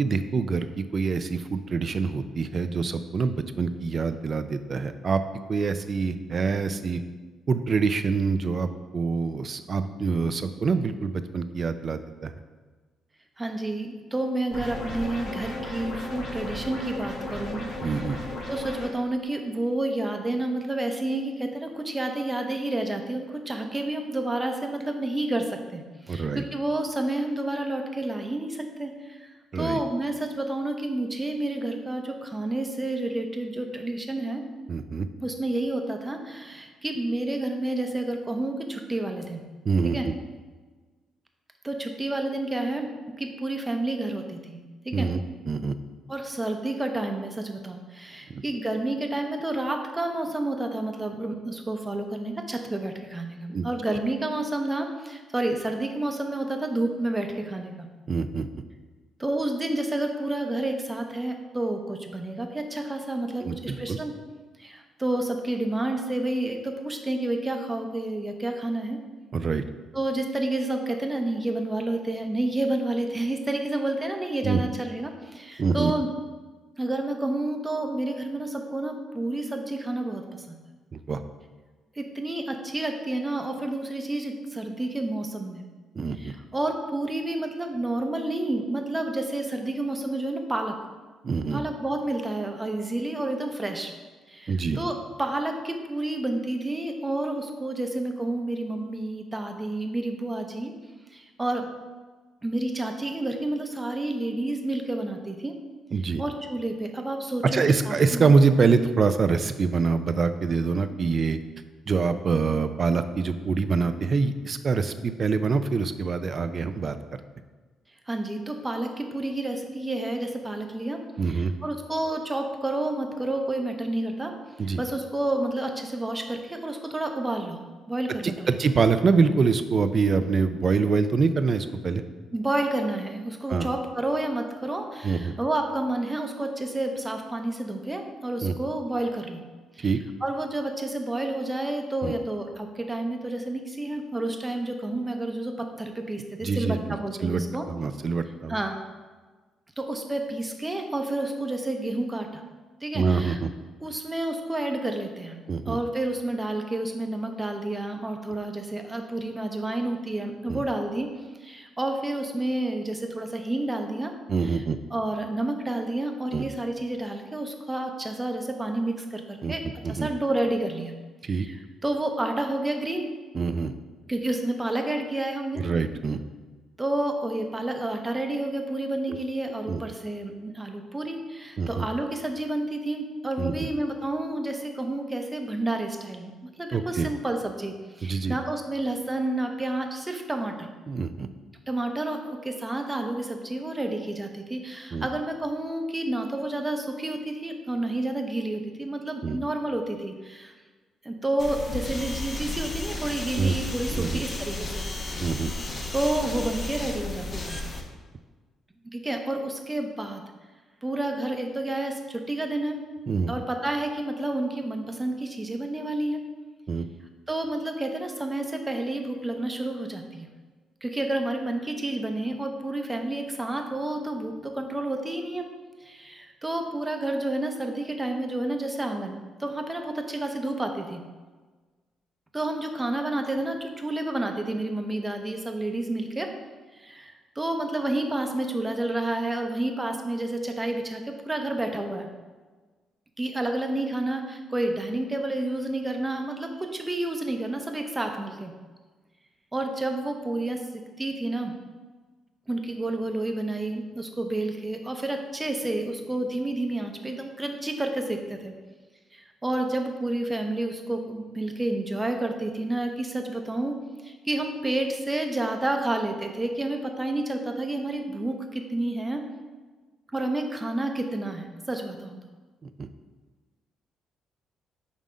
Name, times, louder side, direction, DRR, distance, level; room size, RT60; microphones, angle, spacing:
voice 1, 0.0-5.2 5.5-7.0 7.5-12.3 17.8-18.2 26.1-26.4 29.5-29.8 34.7-35.1 39.6-40.1 44.9-45.2 45.5-45.7 48.3-48.4 53.5-54.0 58.1-58.5 63.4-64.0 69.3-69.6 74.4-74.6 75.6-75.9 80.9-81.2 86.0-86.3 91.2-91.6 94.5-94.8 105.9-106.2 107.5-111.4 111.9-117.0 121.2-121.5 124.6-124.8 128.2-132.0 133.5-133.7 135.0-135.3 138.4-138.6 139.8-140.0 142.0-142.1 146.4-147.4 147.7-148.6 152.9-153.5 155.5-155.8 160.5-160.6 164.3-164.8 166.3-166.5 169.4-169.5 169.8-170.1 171.2-171.5 173.3-173.7 175.6-176.2 179.1-179.2 179.7-179.8 181.6-181.9 183.4-183.7 186.7-187.1 188.0-188.4 190.9-191.3 194.9-195.1 199.2-199.4 203.3-203.5 203.9-204.2 205.2-205.5 213.1-213.3 216.7-216.9 272.6-272.9, right 4 dB, 45° right, 10 dB, 0.4 m, -25 dB
voice 2, 13.4-17.9 18.5-34.4 35.2-39.4 39.8-40.1 41.6-42.9 43.2-45.1 46.1-57.9 59.2-64.1 64.6-69.0 69.9-76.1 76.8-80.6 82.0-85.6 86.2-90.7 91.5-93.9 94.3-100.7 101.1-101.7 102.4-105.5 106.2-108.3 118.1-121.0 121.3-124.3 124.8-127.6 127.9-128.6 132.3-139.4 139.8-139.9 140.2-147.6 148.5-148.8 149.8-152.4 152.8-153.4 153.8-155.4 155.7-161.1 161.4-164.1 164.4-164.6 164.9-169.6 169.9-171.0 171.2-173.1 174.1-175.6 176.8-190.7 191.7-200.5 201.0-204.9 205.9-207.6 208.9-210.2 210.8-212.8 213.3-216.2 217.3-220.3 220.8-225.5 225.8-231.0 232.3-236.3 236.7-242.1 243.2-248.5 249.5-251.5 252.5-258.5 259.1-263.7 264.0-269.2 270.1-272.2, right 2 dB, 15° right, 4 dB, 0.8 m, -30 dB
sound 1, 14.5-18.9, left 1 dB, 65° left, 1.5 m, -35 dB
sound 2, 201.4-207.8, left 2 dB, 40° left, 0.9 m, -33 dB
5.6 x 3.6 x 5.1 m, 1.4 s
cardioid pair, 90°, 0 cm